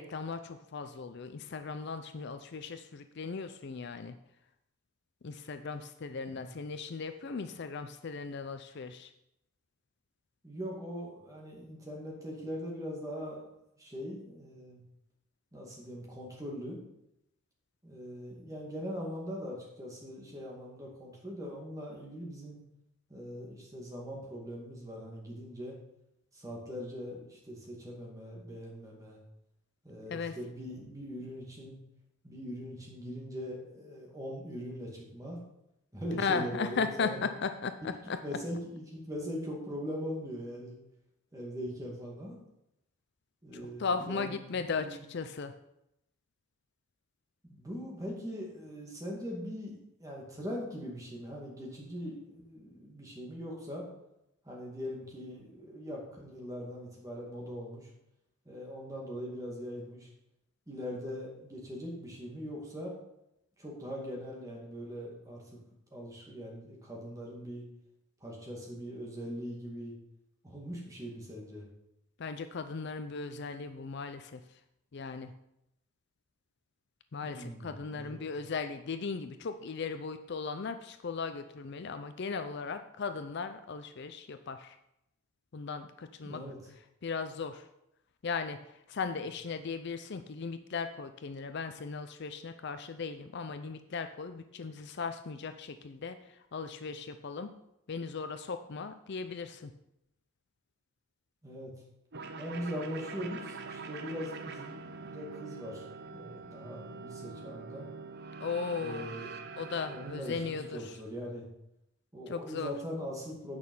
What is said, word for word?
Reklamlar çok fazla oluyor. Instagram'dan şimdi alışverişe sürükleniyorsun yani. Instagram sitelerinden. Senin eşin de yapıyor mu Instagram sitelerinden alışveriş? Yok, o hani internettekilerde biraz daha şey e, nasıl diyeyim, kontrollü. E, yani genel anlamda da açıkçası şey anlamda kontrol de, onunla ilgili bizim e, işte zaman problemimiz var. Hani gidince saatlerce işte seçememe, beğenmeme, e, Evet. işte bir, bir ürün için bir ürün için girince e, on ürünle çıkma. Öyle şeyler oluyor. Mesela hani hiç gitmesek, hiç gitmesek çok problem olmuyor yani evdeyken falan. E, Çok tuhafıma yani gitmedi açıkçası. bu peki e, sence bir yani trend gibi bir şey mi? Hani geçici e, bir şey mi, yoksa hani diyelim ki yakın yıllardan itibaren moda olmuş, e, ondan dolayı biraz yayılmış, ileride geçecek bir şey mi, yoksa çok daha genel yani böyle artık alış yani kadınların bir parçası, bir özelliği gibi olmuş bir şey mi sence? Bence kadınların bir özelliği bu maalesef. Yani maalesef Hmm, kadınların bir evet. özelliği. Dediğin gibi çok ileri boyutta olanlar psikoloğa götürülmeli ama genel olarak kadınlar alışveriş yapar. Bundan kaçınmak Evet. biraz zor. Yani sen de eşine diyebilirsin ki limitler koy kendine. Ben senin alışverişine karşı değilim ama limitler koy. Bütçemizi sarsmayacak şekilde alışveriş yapalım. Beni zora sokma diyebilirsin. Evet. Yani biz anlaşıyoruz. İşte biraz bizim de kız var. Ee, daha lise çağında. Oo, Ee, o da Onunla işimiz çok özeniyordur. zor. Yani o, Çok o zor. zaten asıl problem.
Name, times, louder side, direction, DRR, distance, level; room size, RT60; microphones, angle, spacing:
voice 1, 0.0-4.1 5.2-9.1 30.1-30.3 36.2-37.7 43.8-45.5 72.2-74.3 74.9-75.3 77.1-84.7 85.5-86.4 87.0-87.6 88.2-88.6 88.9-96.2 96.5-97.5 97.9-99.7 108.4-109.1 109.6-110.8 112.3-112.7, left 5 dB, 50° left, 9 dB, 0.5 m, -37 dB
voice 2, 6.3-6.6 10.4-13.5 13.8-14.8 15.5-16.8 17.8-22.6 23.1-25.8 26.3-29.2 29.8-31.8 32.2-35.4 35.9-37.3 37.8-37.9 38.2-40.8 41.3-42.4 43.4-45.0 47.4-49.7 50.0-53.9 54.4-57.9 58.5-60.1 60.7-62.9 63.6-65.4 65.9-67.6 68.2-69.9 70.4-71.7 77.2-78.3 86.2-86.7 101.4-101.7 102.4-107.9 108.8-109.3 109.9-111.4 112.1-113.6, equal, 15° right, -2 dB, 2.1 m, -41 dB
sound 1, 102.1-111.1, right 4 dB, 50° right, 0.7 m, -44 dB
8.8 x 6.2 x 5.5 m, 0.83 s
head